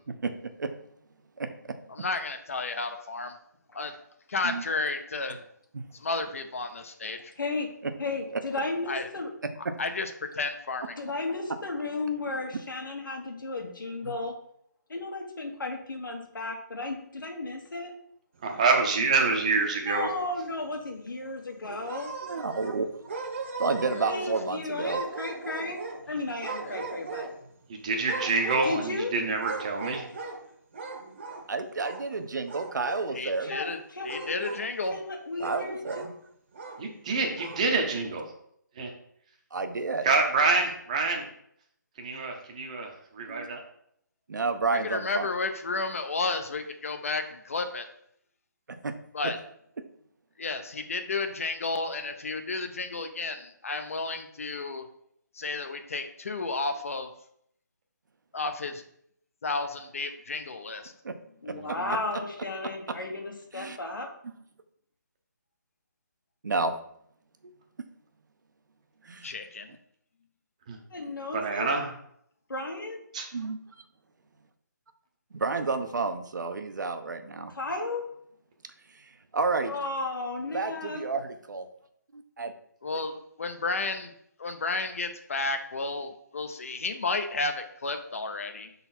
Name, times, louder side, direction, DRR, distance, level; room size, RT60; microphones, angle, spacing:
voice 1, 1.4-1.7 4.4-4.6 5.7-5.8 7.8-7.9 14.0-14.1 22.3-22.9 23.6-25.0 31.5-33.5 35.4-36.1 39.5-40.1 43.3-43.5 44.3-45.3 48.8-48.9 61.0-61.1 61.5-61.6 63.5-63.8 66.4-66.7 69.0-69.3 73.3-73.6 75.3-77.5 78.9-79.8 80.5-81.7 82.1-82.5, right 4 dB, 65° right, 8 dB, 0.7 m, -30 dB
voice 2, 1.9-3.3 3.7-3.9 4.3-5.4 5.9-7.3 8.9-9.1 9.8-10.1 10.4-11.0 23.8-24.2 26.6-26.8 33.1-33.8 34.0-34.9 44.7-47.9 49.1-49.4 50.4-54.8 55.4-57.1 58.3-58.8 59.4-60.9 69.2-69.7 82.8-84.1 84.4-88.7, left 3 dB, 45° left, 7 dB, 0.6 m, -32 dB
voice 3, 7.4-7.7 8.0-9.3 11.0-14.3 14.9-17.9 19.6-22.2 24.1-25.8 26.1-27.3 28.6-29.1 33.4-34.4 34.9-35.8 61.4-64.1 70.9-71.8 72.5-73.0 77.5-78.0 79.7-81.0, left 2 dB, 90° left, 2 dB, 1.5 m, -34 dB
voice 4, 18.4-20.1 27.7-30.0 36.8-38.3 38.8-38.9 40.0-41.2 42.0-43.6 61.5-61.9 70.7-70.8 71.3-71.9 73.1-73.3, right 4 dB, 20° right, 2 dB, 0.7 m, -27 dB
sound 1, 18.8-19.8 20.2-20.3 20.7-20.8 21.7-22.8 23.1-24.5 24.8-26.0 26.4-27.5 28.0-29.0 29.4-30.4 30.7-31.4 31.7-32.2 32.5-33.1 34.1-34.7 35.4-36.1 36.5-36.8 37.3-37.6, right 4 dB, 40° right, 1.0 m, -38 dB
5.8 x 4.0 x 4.2 m, 0.70 s
hypercardioid pair, 170°, 11 cm